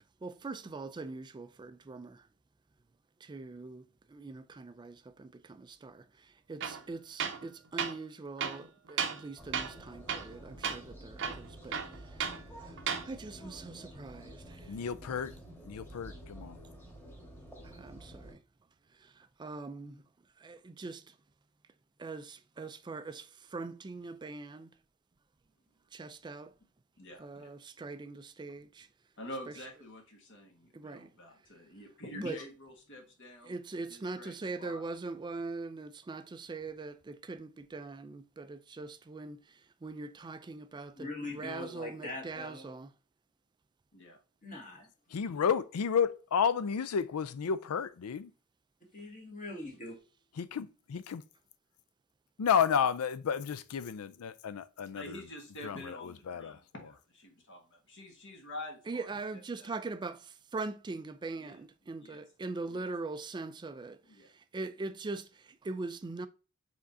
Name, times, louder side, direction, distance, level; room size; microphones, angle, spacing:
voice 1, 0.2-2.1 3.3-3.8 4.1-4.9 5.2-5.3 5.8-5.9 6.5-11.7 13.1-14.2 17.8-18.0 19.4-19.9 20.4-21.0 22.0-22.2 22.6-23.2 23.5-24.7 26.0-26.5 27.2-28.6 30.8-31.0 32.2-32.3 33.5-39.4 39.8-40.9 41.4-41.9 42.2-42.9 58.9-60.2 60.5-63.9 64.5-65.2 65.7-66.3, right 3 dB, 20° right, 0.3 m, -41 dB
Tools, 6.6-6.8 7.2-7.5 7.8-8.0 8.4-9.3 9.5-9.8 10.1-10.4 10.6-10.8 11.2-12.4 12.8-13.1, right 7 dB, 55° right, 0.6 m, -34 dB
sound 1, 9.4-18.3, right 1 dB, 10° left, 1.5 m, -50 dB
voice 2, 14.7-15.3 15.7-16.6 45.1-48.3 50.4-51.2 52.4-55.1 55.6-56.6, left 7 dB, 85° left, 0.4 m, -31 dB
voice 3, 27.0-27.5 29.2-34.8 43.9-44.2 54.9-59.7 61.3-61.6 62.0-62.2 62.7-62.9 64.1-64.3, left 1 dB, 60° left, 1.5 m, -48 dB
voice 4, 32.1-32.4 40.9-42.8 44.4-44.9 48.9-50.0, left 2 dB, 40° left, 1.7 m, -42 dB
4.7 x 3.6 x 2.6 m
head